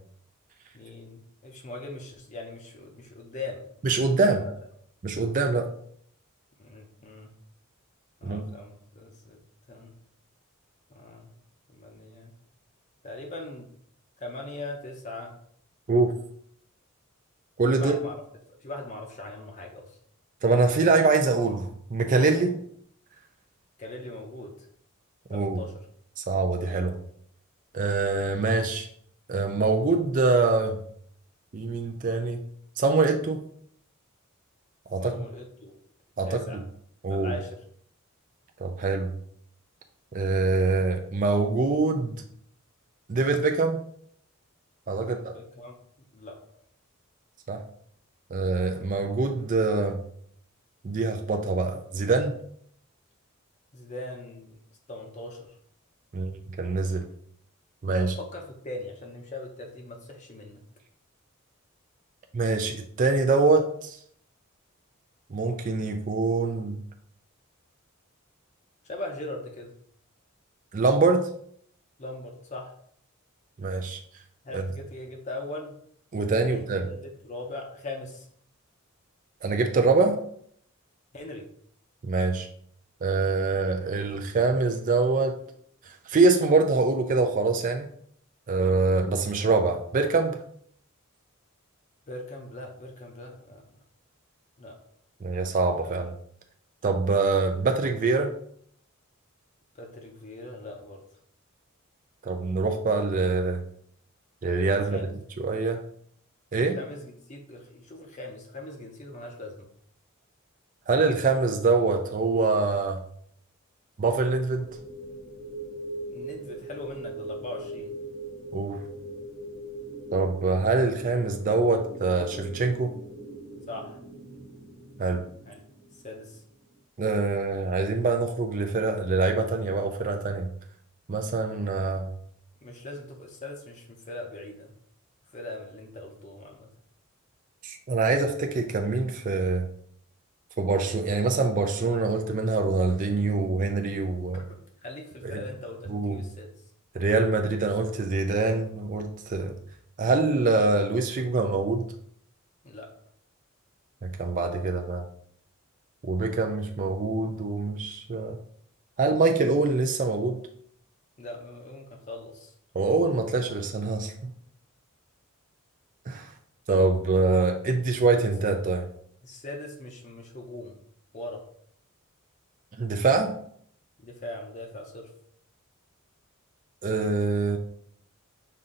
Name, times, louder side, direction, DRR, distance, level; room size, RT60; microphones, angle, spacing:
voice 1, 0.7-3.6 4.3-4.5 6.6-7.3 8.2-9.4 9.7-9.9 10.9-11.3 11.7-12.3 13.0-13.7 14.2-15.3 17.7-18.1 18.6-20.0 22.3-22.5 23.8-24.7 25.3-25.7 35.0-35.8 36.2-36.6 37.1-37.6 44.9-45.8 46.1-46.4 53.7-54.6 54.9-55.6 58.0-60.6 68.8-69.7 72.0-72.7 74.4-75.7 76.3-78.3 81.1-81.4 92.1-93.6 94.6-94.8 99.8-101.0 104.8-105.2 106.8-109.7 116.1-117.9 123.7-124.0 125.5-125.6 126.0-126.4 132.6-134.7 135.3-136.7 144.3-144.4 144.8-146.6 152.6-152.9 161.2-162.5 169.2-170.8 171.1-171.4 174.0-175.1, left 2 dB, 35° left, 2 dB, 0.6 m, -40 dB
voice 2, 3.8-4.4 5.0-5.7 8.2-8.4 15.9-16.1 17.6-18.0 20.4-22.6 25.3-25.6 26.2-27.0 27.7-28.9 29.3-30.8 31.5-32.4 32.8-33.4 34.9-35.1 36.2-36.4 37.0-37.3 38.6-39.1 40.1-42.2 43.1-43.8 44.9-45.3 47.5-47.6 48.3-50.0 50.8-52.3 56.1-57.1 57.8-58.1 62.3-64.0 65.3-66.8 70.7-71.2 73.6-74.0 74.5-74.6 76.1-76.9 79.4-80.2 82.0-82.5 83.0-85.3 86.1-87.9 88.5-90.4 95.2-96.1 96.8-98.3 102.2-103.6 104.4-105.0 105.4-105.8 106.5-106.8 110.9-113.0 114.0-114.7 118.5-118.8 120.1-122.9 125.0-125.2 127.0-130.5 131.1-132.1 137.6-139.7 140.6-144.4 145.9-146.2 146.9-149.5 150.0-151.8 154.0-155.0 156.0-158.4 159.0-160.4 162.7-164.3 166.1-166.3 166.7-168.8 172.8-173.3 176.8-177.6, right 3 dB, 40° right, 4 dB, 0.4 m, -24 dB
sound 1, 114.1-126.3, right 1 dB, 60° right, 0.9 m, -41 dB
5.4 x 2.6 x 3.7 m, 0.64 s
head